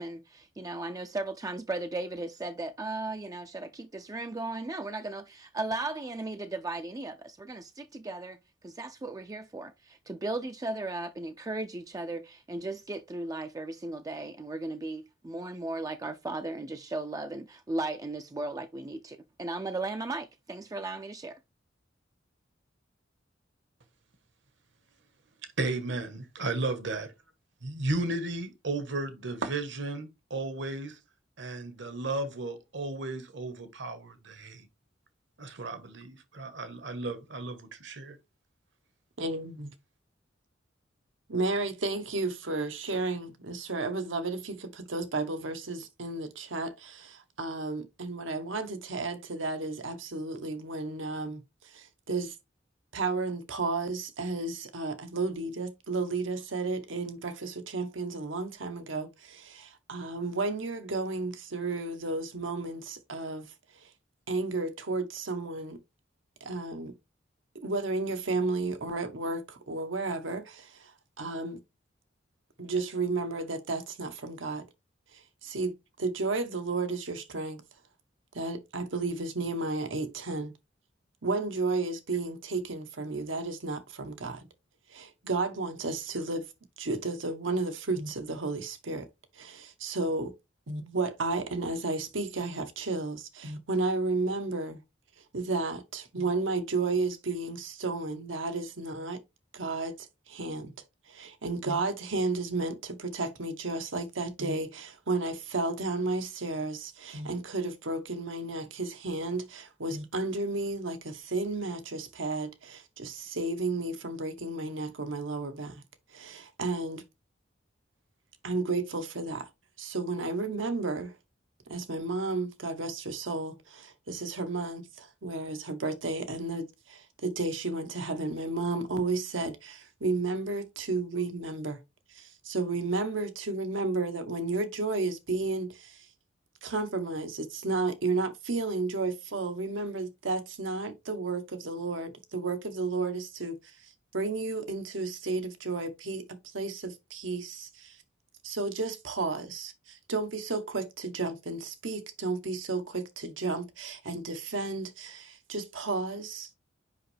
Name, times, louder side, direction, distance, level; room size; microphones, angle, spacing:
voice 1, 0.0-21.4, right 2 dB, 20° right, 0.4 m, -36 dB
voice 2, 25.4-27.1 27.6-31.0 31.4-34.7 35.4-38.2, right 2 dB, 65° right, 1.3 m, -34 dB
voice 3, 39.2-39.7 41.3-52.3 52.9-63.5 63.8-63.9 64.3-65.8 66.4-66.9 67.5-70.9 71.2-71.6 72.6-74.6 75.1-77.6 78.3-80.5 81.2-84.4 84.9-86.5 86.8-89.1 89.4-90.3 90.7-94.8 95.3-99.2 99.5-100.7 101.1-115.8 116.1-117.0 118.4-119.5 119.8-121.1 121.7-131.8 132.1-136.1 136.6-143.6 144.1-146.2 146.5-148.0 148.4-156.5, right 3 dB, 85° right, 1.2 m, -33 dB
5.6 x 5.4 x 3.3 m
head